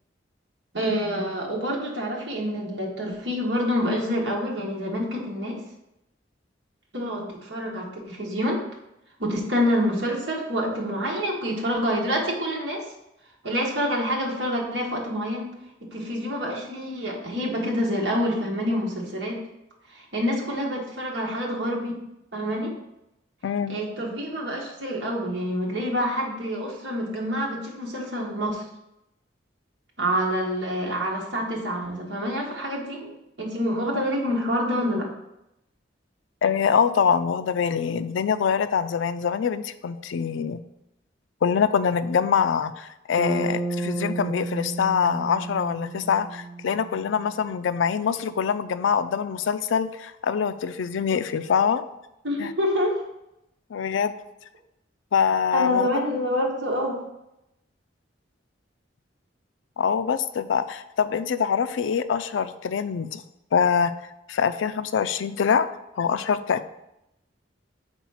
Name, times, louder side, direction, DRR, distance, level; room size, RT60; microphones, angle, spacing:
voice 1, 0.7-5.6 6.9-8.6 9.2-12.8 13.4-15.5 15.9-19.4 19.9-22.0 22.3-22.7 23.7-28.6 30.0-35.1 52.2-53.0 55.5-57.0, equal, 65° right, -2 dB, 1.4 m, -27 dB
voice 2, 23.4-23.8 33.9-34.0 36.4-40.6 41.4-51.8 52.4-52.5 53.7-54.1 55.1-56.0 59.8-63.2 63.5-63.9 64.3-65.7 66.0-66.7, left 7 dB, 85° left, 12 dB, 0.4 m, -24 dB
Bass guitar, 43.2-47.3, right 2 dB, 10° right, 0.5 m, -32 dB
4.5 x 4.1 x 5.6 m, 0.86 s
head